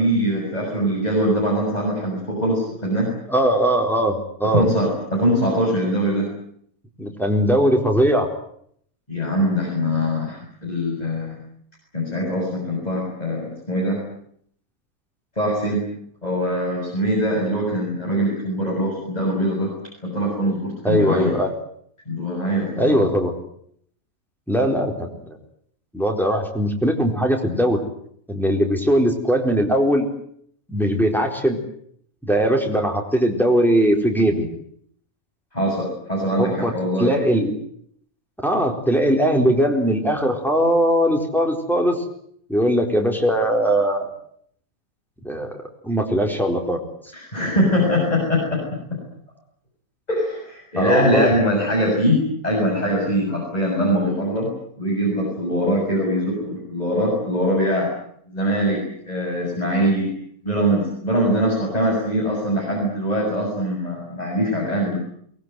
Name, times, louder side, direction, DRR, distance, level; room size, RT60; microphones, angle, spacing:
voice 1, 0.0-3.1 4.4-6.3 9.1-11.4 11.9-14.0 15.4-15.9 16.2-19.7 20.0-21.4 22.1-23.1 35.5-37.2 47.1-49.0 50.1-54.5 54.8-57.9 58.3-60.1 60.4-65.0, equal, 25° left, -2 dB, 7.1 m, -22 dB
voice 2, 3.3-4.6 7.0-8.3 20.8-21.5 22.8-23.3 24.5-25.1 25.9-27.8 28.3-30.1 30.7-31.6 32.2-34.5 36.4-36.7 37.0-37.5 38.4-42.0 42.5-44.1 45.2-45.6 45.8-46.8 50.8-51.3, equal, ahead, 1 dB, 4.1 m, -20 dB
23.5 x 20.5 x 9.2 m, 0.67 s
omnidirectional pair, 1.5 m